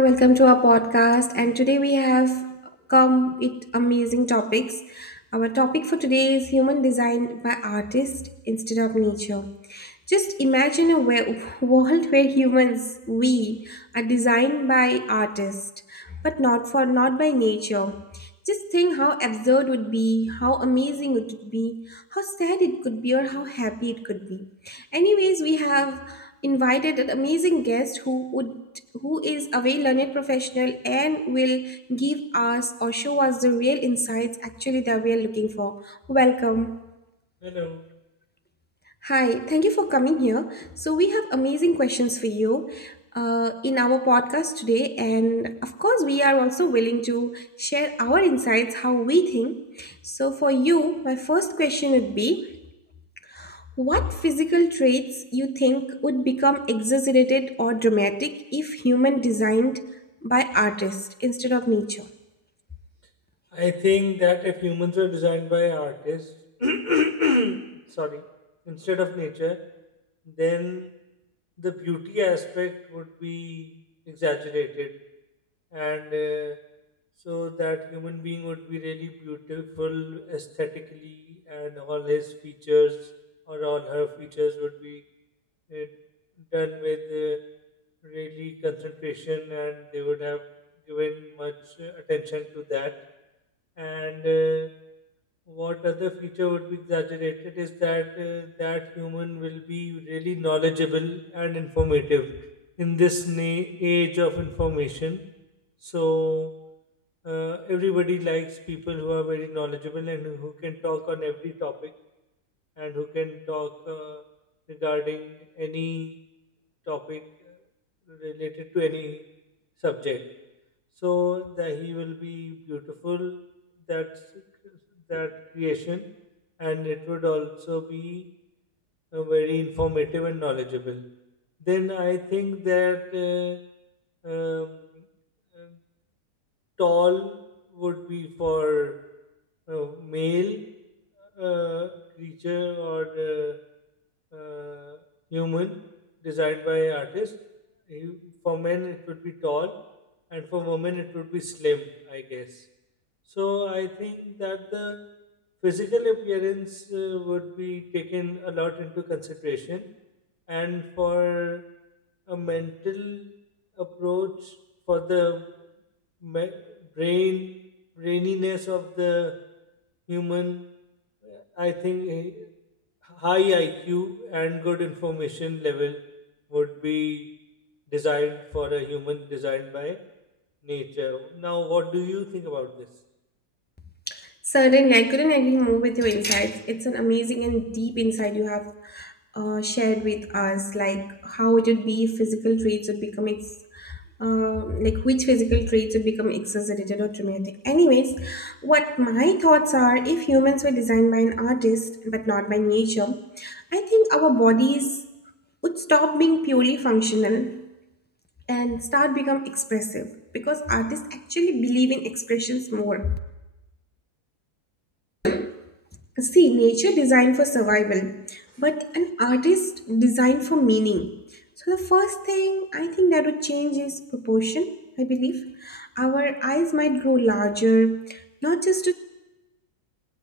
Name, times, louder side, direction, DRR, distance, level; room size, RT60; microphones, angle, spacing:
voice 1, 0.0-2.5 2.9-15.6 15.9-18.0 18.5-28.6 29.0-35.8 36.1-36.7 39.0-52.5 53.3-59.9 60.2-62.0 184.1-184.2 184.5-193.4 193.8-205.0 205.6-207.7 208.5-213.1 215.2-215.5 216.2-221.1 221.7-228.9, equal, 10° left, 6 dB, 0.9 m, -22 dB
voice 2, 37.4-37.9 63.5-68.3 68.7-69.7 70.3-70.9 71.6-73.7 74.1-75.0 75.7-76.6 77.3-83.1 83.5-85.0 85.7-85.9 86.5-87.4 88.0-90.5 90.9-93.0 93.8-94.7 95.5-102.4 102.8-105.2 105.8-106.6 107.2-111.9 112.8-114.2 114.7-116.2 116.9-117.6 118.1-119.2 119.8-120.3 121.0-123.4 123.9-124.2 125.1-126.1 126.6-128.3 129.1-131.1 131.7-133.7 134.2-135.0 135.5-135.8 136.8-137.5 137.7-139.0 139.7-140.7 141.2-143.6 144.3-145.0 145.3-145.8 146.2-147.4 147.9-149.8 150.3-152.6 153.4-155.1 155.6-159.9 160.5-161.6 162.3-163.3 163.8-164.6 164.9-165.5 166.2-167.6 168.0-169.5 170.1-170.6 171.2-172.5 173.0-176.1 176.5-177.3 177.9-180.0 180.7-182.9, left 3 dB, 35° left, 4 dB, 0.9 m, -27 dB
20.5 x 19.5 x 9.8 m, 0.99 s
omnidirectional pair, 1.7 m